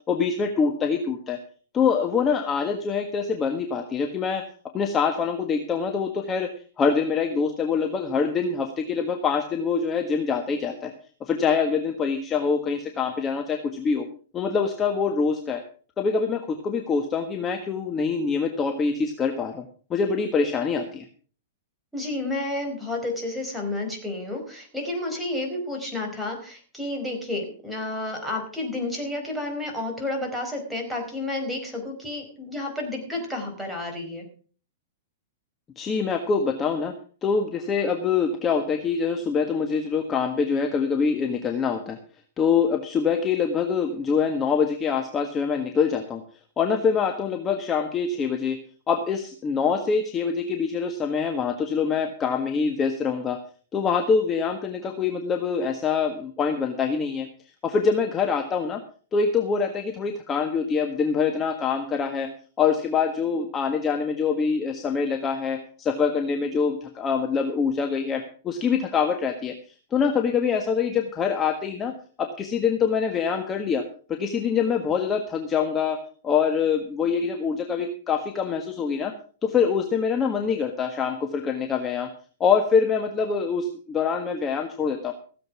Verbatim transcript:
वो बीच में टूटता ही टूटता है। तो वो ना आदत जो है एक तरह से बन नहीं पाती है, जबकि मैं अपने साथ वालों को देखता हूँ ना, तो वो तो ख़ैर हर दिन, मेरा एक दोस्त है वो लगभग हर दिन, हफ़्ते के लगभग पाँच दिन वो जो है जिम जाता ही जाता है। और फिर चाहे अगले दिन परीक्षा हो, कहीं से काम पे जाना हो, चाहे कुछ भी हो, वो मतलब उसका वो रोज़ का है। कभी-कभी मैं खुद को भी कोसता हूँ कि मैं क्यों नहीं नियमित तौर पे ये चीज़ कर पा रहा हूँ। मुझे बड़ी परेशानी आती है। जी, मैं बहुत अच्छे से समझ गई हूँ। लेकिन मुझे ये भी पूछना था कि देखिए अ, आपकी दिनचर्या के बारे में और थोड़ा बता सकते हैं ताकि मैं देख सकूँ कि यहाँ पर दिक्कत कहाँ पर आ रही है? जी, मैं आपको बताऊँ ना, तो जैसे अब क्या होता है कि जो है सुबह तो मुझे चलो काम पे जो है कभी-कभी निकलना होता है। तो अब सुबह के लगभग जो है नौ बजे के आस-पास जो है मैं निकल जाता हूँ और ना फिर मैं आता हूँ लगभग शाम के छह बजे। अब इस नौ से छह बजे के बीच का जो समय है, वहाँ तो चलो मैं काम में ही व्यस्त रहूँगा, तो वहाँ तो व्यायाम करने का कोई मतलब ऐसा पॉइंट बनता ही नहीं है। और फिर जब मैं घर आता हूँ ना, तो एक तो वो रहता है कि थोड़ी थकान भी होती है, अब दिन भर इतना काम करा है और उसके बाद जो आने-जाने में जो अभी अ, समय लगा है, सफ़र करने में जो थक अ, मतलब ऊर्जा गई है, उसकी भी थकावट रहती है। तो ना कभी-कभी ऐसा होता है कि जब घर आते ही ना, अब किसी दिन तो मैंने व्यायाम कर लिया, पर किसी दिन जब मैं बहुत ज़्यादा थक जाऊँगा और वही है कि जब ऊर्जा का भी काफ़ी कम महसूस होगी ना, तो फिर उस दिन मेरा ना मन नहीं करता शाम को फिर करने का व्यायाम और फिर मैं मतलब उस दौरान मैं व्यायाम छोड़ देता हूँ।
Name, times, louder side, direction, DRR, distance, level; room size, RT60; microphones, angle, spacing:
voice 1, 0.1-1.4 1.7-4.4 4.7-6.5 6.8-10.9 11.2-14.0 14.3-15.6 16.0-19.6 19.9-21.1 35.8-36.9 37.2-42.0 42.4-46.2 46.6-48.6 48.9-53.4 53.7-57.3 57.6-58.8 59.1-62.3 62.6-69.5 69.9-71.9 72.2-73.8 74.1-76.0 76.2-79.1 79.4-82.1 82.4-85.1, left 6 dB, 20° left, 5 dB, 1.5 m, -25 dB
voice 2, 21.9-34.3, left 2 dB, ahead, 0 dB, 4.6 m, -31 dB
16.0 x 7.8 x 6.1 m, 0.41 s
hypercardioid pair, 140°, 0 cm